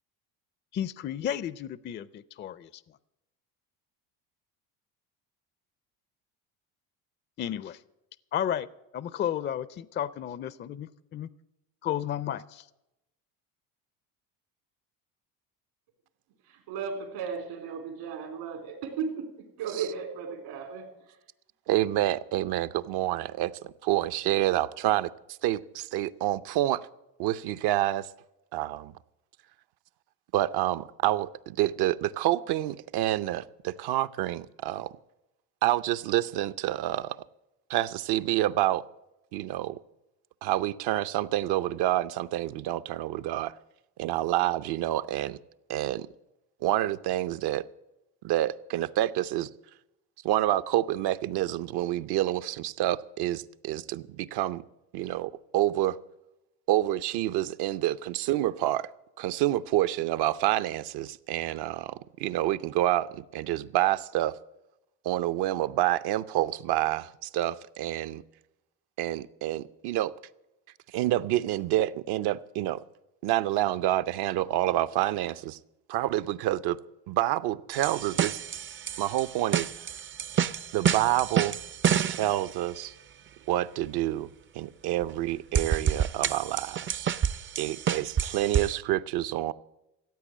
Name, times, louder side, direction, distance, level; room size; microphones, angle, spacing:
voice 1, 0.7-2.8 7.4-7.8 8.3-8.7 8.9-11.3 11.8-12.7, left 10 dB, 30° left, 0.4 m, -33 dB
voice 2, 16.4-21.2, right 6 dB, 80° right, 3.7 m, -36 dB
voice 3, 21.7-25.1 25.4-26.9 27.2-28.1 28.5-28.9 30.3-34.9 35.6-37.2 37.7-38.8 39.3-39.8 40.4-43.5 44.0-45.4 45.7-46.1 46.6-47.6 48.2-49.5 50.2-54.6 54.9-56.0 56.7-58.9 59.2-64.4 65.0-68.2 69.0-70.1 70.9-72.8 73.2-75.6 75.9-76.8 77.1-78.4 79.0-79.9 80.7-81.6 82.1-82.9 83.5-84.3 84.5-87.1 87.6-89.5, right 14 dB, 65° right, 0.7 m, -28 dB
sound 1, 77.7-82.5 85.0-85.1 85.5-88.8, right 8 dB, 30° right, 0.4 m, -29 dB
15.0 x 8.5 x 7.3 m
cardioid pair, 110°, 42 cm